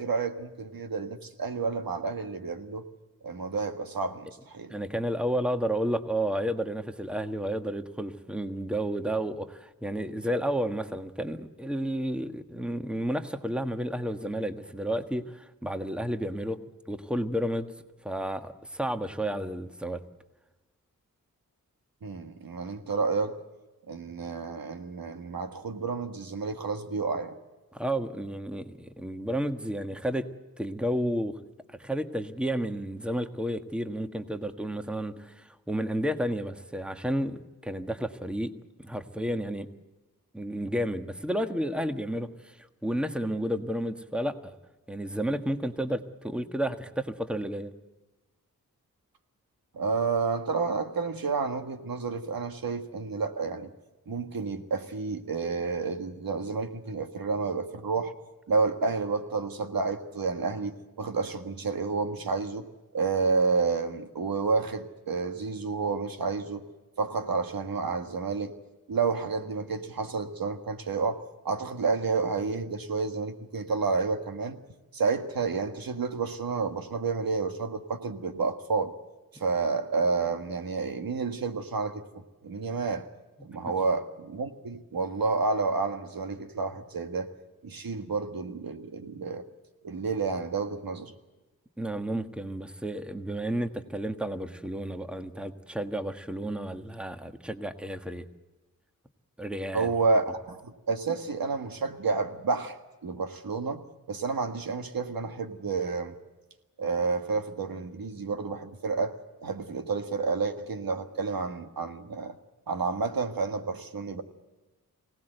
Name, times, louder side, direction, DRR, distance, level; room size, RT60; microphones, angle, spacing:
voice 1, 0.0-2.9 3.2-4.7 22.0-23.4 23.9-27.3 49.7-53.7 54.1-58.1 58.5-62.7 62.9-66.6 67.0-68.5 68.9-74.6 74.9-78.9 79.3-82.0 82.4-83.1 83.4-87.3 87.6-89.5 89.8-91.1 99.7-102.8 103.0-106.1 106.8-112.4 112.7-114.2, right 4 dB, 80° right, 7 dB, 1.7 m, -30 dB
voice 2, 4.7-16.6 16.9-17.7 18.0-20.0 27.7-30.3 30.6-31.4 31.7-38.5 38.8-39.7 40.3-44.6 44.9-47.7 91.8-98.3 99.4-99.9, right 1 dB, 5° right, 8 dB, 1.4 m, -31 dB
24.5 x 18.0 x 7.9 m, 1.2 s
wide cardioid pair, 80°, 35 cm